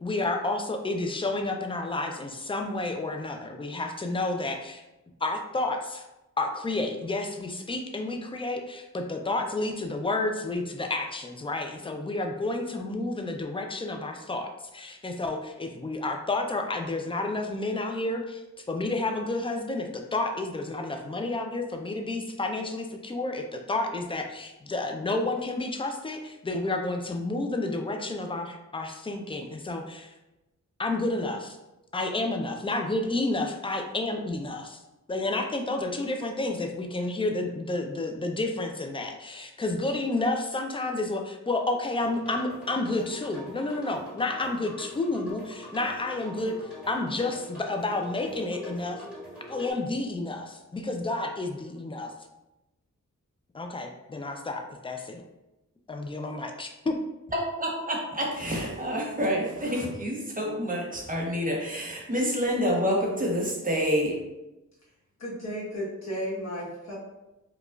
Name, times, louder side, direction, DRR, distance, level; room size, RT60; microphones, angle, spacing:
voice 1, 0.0-4.8 5.2-6.0 6.4-30.1 30.8-31.6 31.9-34.8 35.1-49.0 49.5-52.1 53.5-55.2 55.9-56.9, left 2 dB, 15° left, 4 dB, 0.4 m, -30 dB
sound 1, 42.0-49.7, equal, ahead, 1.4 m, -44 dB
voice 2, 57.3-64.2, equal, 25° right, -2 dB, 0.9 m, -28 dB
voice 3, 65.2-66.9, equal, 55° left, -5 dB, 1.2 m, -34 dB
4.8 x 2.4 x 2.3 m, 0.98 s
wide cardioid pair, 100°, 31 cm